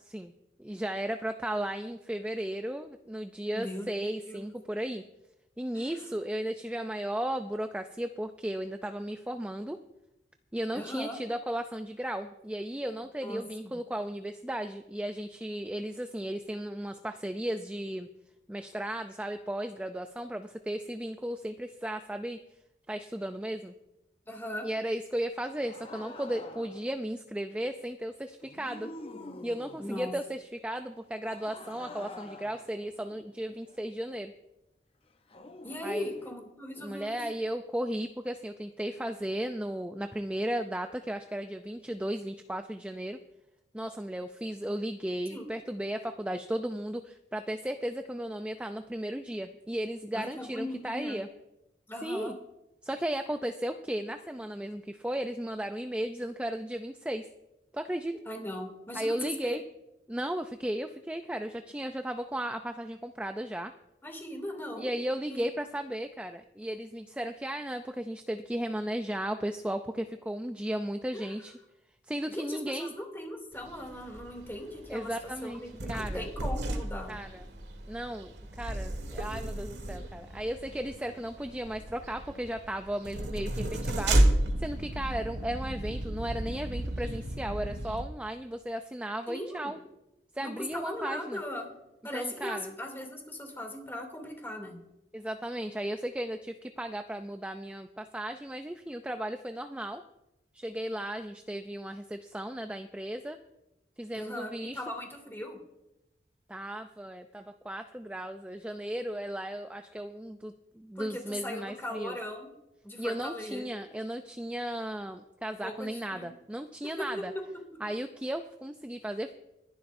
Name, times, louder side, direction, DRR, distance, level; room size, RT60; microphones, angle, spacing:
voice 1, 0.6-5.0 5.6-9.8 10.5-18.1 18.5-22.4 22.9-23.7 24.6-28.9 29.4-34.3 35.8-36.1 36.8-43.2 43.7-51.3 52.0-52.3 52.8-57.3 57.7-58.1 58.9-59.6 60.1-63.7 64.8-71.5 72.1-72.9 74.9-75.6 75.9-76.3 77.1-77.4 77.9-84.2 84.6-89.8 90.3-91.4 92.1-92.7 95.1-100.0 100.5-103.4 104.0-104.8 106.5-112.2 113.0-117.3 117.8-119.3, right 1 dB, 5° right, 7 dB, 0.4 m, -35 dB
voice 2, 3.5-3.9 4.3-4.5 5.7-6.1 10.7-11.2 13.2-13.7 24.3-24.7 29.8-30.1 35.6-37.2 45.3-45.5 50.1-51.2 51.9-52.3 58.3-59.6 64.0-64.9 65.3-65.5 71.1-71.3 72.3-75.1 75.4-77.2 89.3-89.7 90.4-91.7 92.0-94.8 104.1-105.6 111.0-112.5 112.8-113.7 115.6-116.3, left 1 dB, 15° left, 2 dB, 2.5 m, -39 dB
sound 1, 25.5-26.9 28.4-30.1 31.2-33.9 35.3-36.3, left 2 dB, 35° left, 0.7 m, -47 dB
sound 2, 73.5-88.0, right 1 dB, 80° right, 1.7 m, -33 dB
22.0 x 11.0 x 2.6 m, 0.92 s
head